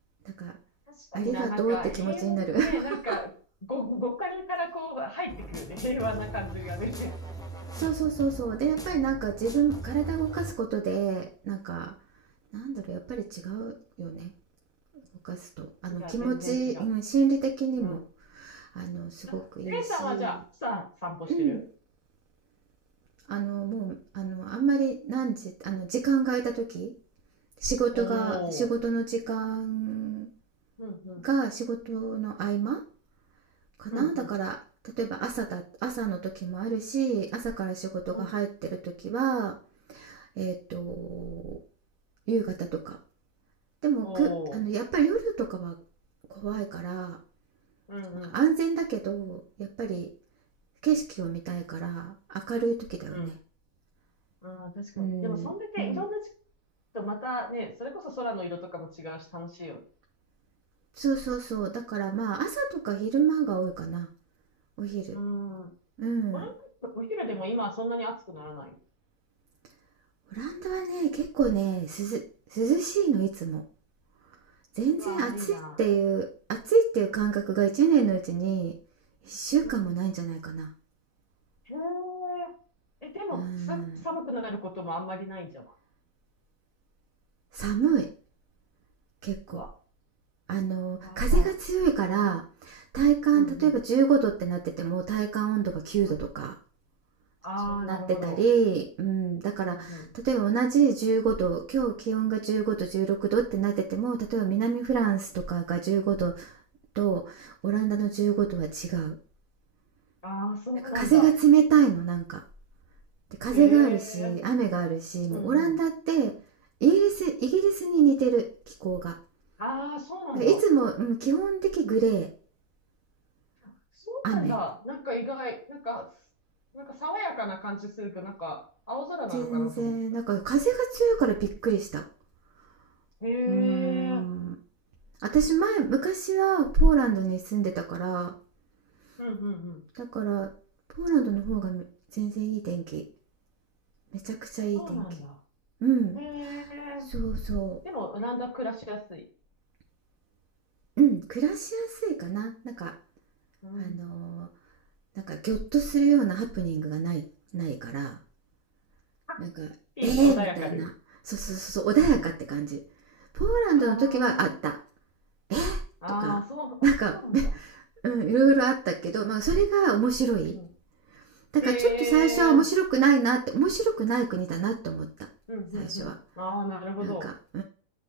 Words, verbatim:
なんかありがとうって気持ちになる。ね、なんかご五感からこう入ってくるね、平和な感じがね。そうそうそうそう。でやっぱりなんか自分体動かすことでなんかなんだろう、やっぱり違うよね。動かすとあの気持ち、うん、心理的にも、うん、あのすごくいいし。レイさんはじゃあさ散歩してる？うん、あのもうあのあんまり何時あの時間が空いた時、仕事が仕事の時間が仕事の合間かな、うんうん、だから例えば朝だ朝の時もあるし、朝から仕事が入ってる時は、うん、えっと夕方とかでもくあのやっぱり夜とかは怖いから、うんうん、安全だけどやっぱり景色を見たいから明るい時だよね。うん、あ確かに、うん、でもそんだけいろんなとまたね、それこそ空の色とかも違うし楽しいよ。そうそうそう、だからまあ朝とか昼間が多いかな。お昼。うん。うん、お昼でも今はそんなに暑くならない？オランダはね結構ね涼、涼しいのいつも。全然暑いっていう暑いっていう感覚がいちねんのうちにいっしゅうかんもないんじゃないかな。へえ。えでも、うん、さ寒くなることもあんまりないんじゃない？寒い。結構あの風が強いから体感、例えばじゅうごどってなってても体感温度がきゅうどとかそうなってたり、うん、だから例えば同じじゅうごど、今日気温がじゅうごどじゅうろくどってなってても、例えば南フランスとかがじゅうごどとオランダのじゅうごどは違う。あー、そうなんだ。風が冷たいの、なんかで風があるし雨があるし、もうオランダってイギリス、イギリスに似てる気候が。ああ、そうなんだ。いつも、うん、基本的グレー。そうなんだ。なんか意外、なんか、なんか爽やかな感じするけど、なんか青空なのかな。全然、なんか風が強いからびっくりした。へえ。私前、昔はポーランドに住んでたから、うんうんうん、だからポーランドの方が全然いい天気。めちゃくちゃいい天気。うん。そうそう。でもオランダ暮らしやすい。うん、暮らしやすいかな。なんか、うん、あのー、なんかギョッとするようなハプニングがないないから、なんかえーみたいな、そうそうそう、穏やかって感じ。ポーランドの時はあった。えとか、なんかうんいろいろあったけど、まあそれが面白い。だからちょっと最初は面白くないなって、面白くない国だなって思った。最初は。ああ、なるほど。なんか、うん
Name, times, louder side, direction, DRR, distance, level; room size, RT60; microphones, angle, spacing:
voice 1, 0.2-0.6 1.1-3.2 7.7-11.9 12.5-14.3 15.2-18.0 18.3-20.4 21.3-21.6 23.3-27.0 27.6-30.3 31.2-32.8 33.8-34.6 34.8-39.6 39.9-41.6 42.3-43.0 43.8-45.8 46.3-47.2 48.3-50.1 50.8-53.3 55.0-55.5 55.8-56.0 61.0-64.1 64.8-65.2 66.0-66.5 70.3-73.7 74.7-78.8 79.2-80.7 83.3-84.0 87.5-88.1 89.2-89.6 90.5-96.6 97.8-106.6 106.9-109.2 110.9-112.4 113.3-116.4 116.8-118.5 118.8-119.2 120.3-122.3 124.2-124.6 129.3-132.1 133.5-134.5 135.2-138.3 140.0-140.5 141.0-141.9 142.1-143.1 144.1-145.0 145.8-146.6 147.0-147.8 151.0-152.9 153.8-154.5 155.2-157.3 157.5-158.2 159.4-159.7 160.0-160.9 161.2-162.8 163.2-164.8 165.5-165.8 166.2-166.4 166.8-170.6 171.1-171.2 171.5-175.1 175.7-176.1 177.0-177.6, right 6 dB, 80° right, 3 dB, 1.3 m, -26 dB
voice 2, 1.1-3.3 3.7-7.1 16.0-16.8 17.8-18.0 19.3-21.6 27.9-28.7 30.8-31.2 33.9-34.3 38.1-38.3 44.0-44.6 47.9-48.3 53.1-53.3 54.4-56.2 56.9-59.8 65.1-65.7 66.3-66.5 66.9-68.7 75.0-75.8 79.6-79.8 81.7-82.5 83.0-85.6 89.5-89.7 91.0-91.5 92.1-92.4 93.3-93.8 96.0-96.2 97.4-98.4 99.7-100.1 110.2-111.3 113.5-114.4 115.3-115.8 119.6-120.6 123.6-126.1 126.7-129.9 133.2-134.2 139.2-139.9 144.7-145.4 146.1-147.1 147.8-149.3 153.6-154.1 160.0-160.8 161.9-162.3 163.7-164.5 166.0-167.5 170.5-170.7 171.6-172.6 175.5-177.3, equal, 30° left, -1 dB, 1.3 m, -34 dB
sound 1, 5.3-10.5, right 1 dB, 5° left, 0.3 m, -39 dB
8.2 x 3.8 x 3.4 m, 0.41 s
omnidirectional pair, 1.4 m